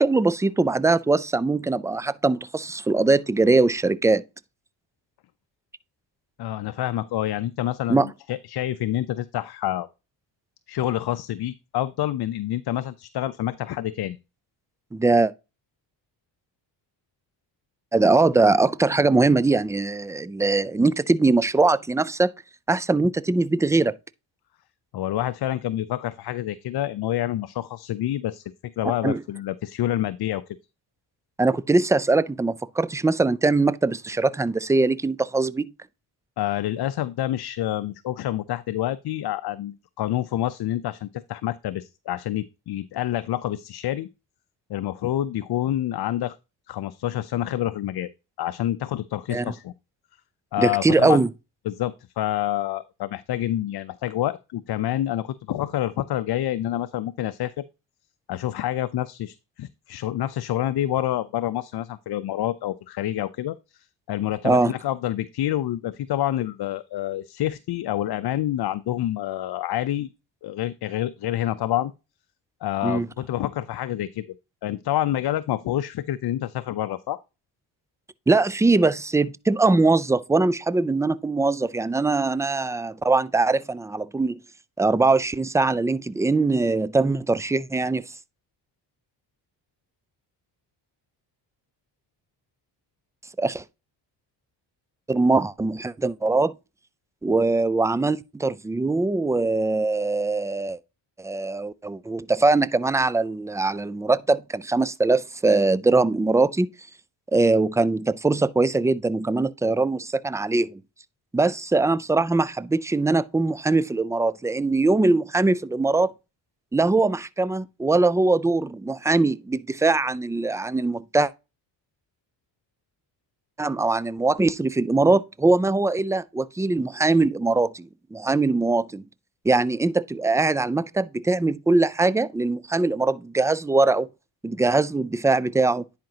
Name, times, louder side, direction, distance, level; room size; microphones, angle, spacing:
voice 1, 0.0-4.2 7.9-8.1 14.9-15.3 17.9-22.3 22.7-23.9 29.0-29.2 31.4-35.7 49.3-49.5 50.6-51.3 64.4-64.7 72.8-73.1 78.3-84.4 84.8-88.0 93.4-93.6 95.1-96.5 97.2-100.8 101.2-106.7 107.3-110.8 111.3-116.1 116.7-121.3 123.6-129.0 129.4-134.1 134.4-135.8, right 3 dB, 5° right, 0.3 m, -21 dB
voice 2, 6.4-9.9 10.7-14.2 24.9-30.6 36.4-44.1 44.7-46.4 46.7-48.1 48.4-49.7 50.5-51.2 51.7-57.6 58.3-70.1 70.4-71.9 72.6-74.3 74.6-77.2, left 13 dB, 60° left, 0.6 m, -27 dB
10.5 x 5.1 x 2.8 m
cardioid pair, 75°, 44 cm